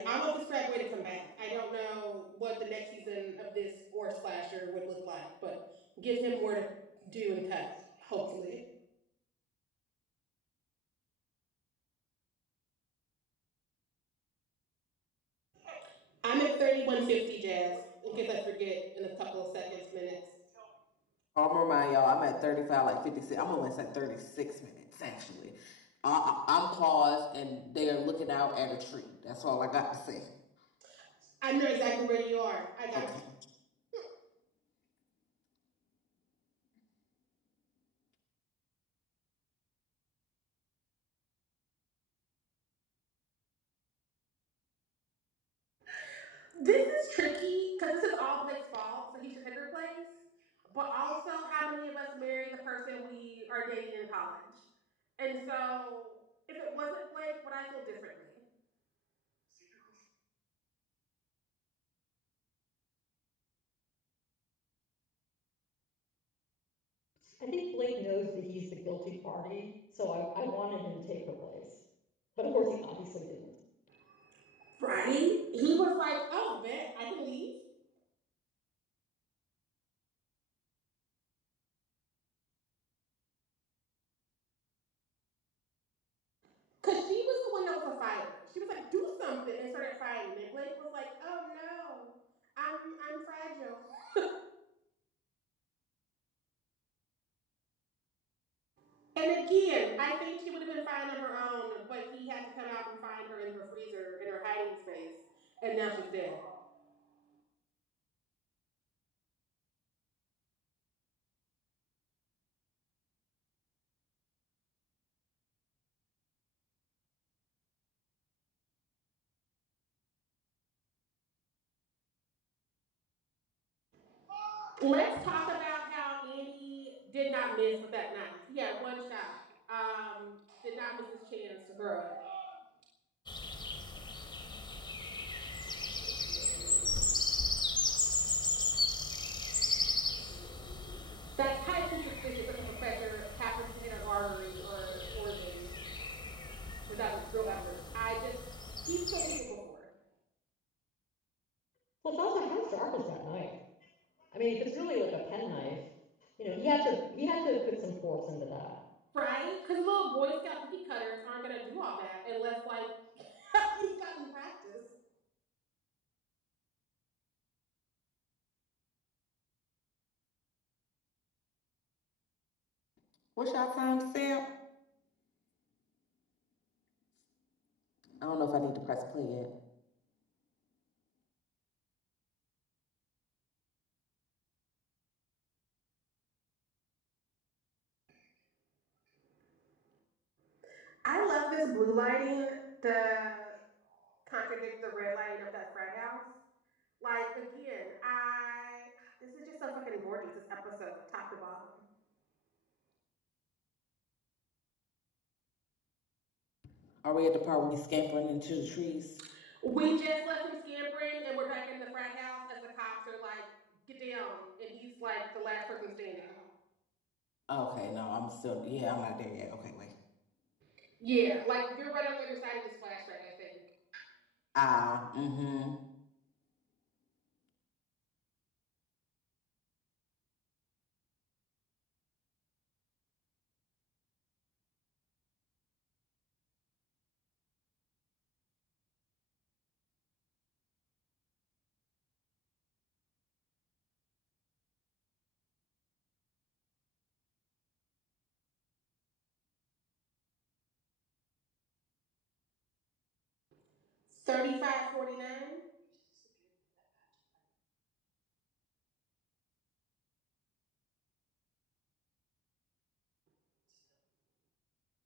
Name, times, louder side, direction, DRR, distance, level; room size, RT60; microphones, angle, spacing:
voice 1, 0.0-5.5 6.0-6.6 7.0-7.7 8.0-8.6 15.6-15.8 16.2-20.2 20.5-20.7 30.8-31.0 31.4-33.1 33.9-34.0 45.9-50.1 50.7-54.4 55.2-56.1 56.5-58.1 74.6-77.5 86.8-92.1 92.6-94.3 99.2-105.1 105.6-106.6 124.3-129.4 129.7-132.5 141.4-145.7 146.8-148.3 148.9-149.9 159.1-162.9 163.2-164.8 190.6-192.6 192.8-193.6 194.3-196.2 197.0-201.7 209.2-213.4 214.0-216.5 221.0-223.5 254.2-255.6, right 5 dB, 65° right, 1 dB, 3.8 m, -36 dB
voice 2, 21.4-30.3 32.9-33.0 173.4-174.4 178.2-179.5 207.0-209.1 217.5-219.9 224.5-225.7, left 6 dB, 60° left, 2 dB, 2.4 m, -32 dB
voice 3, 67.2-71.6 72.4-73.5 152.0-153.5 154.3-155.9 156.4-158.8, left 3 dB, 45° left, 3 dB, 4.3 m, -35 dB
sound 1, 133.3-149.4, left 3 dB, 25° left, 3.6 m, -36 dB
22.0 x 17.5 x 3.8 m, 0.78 s
cardioid pair, 90°, 20 cm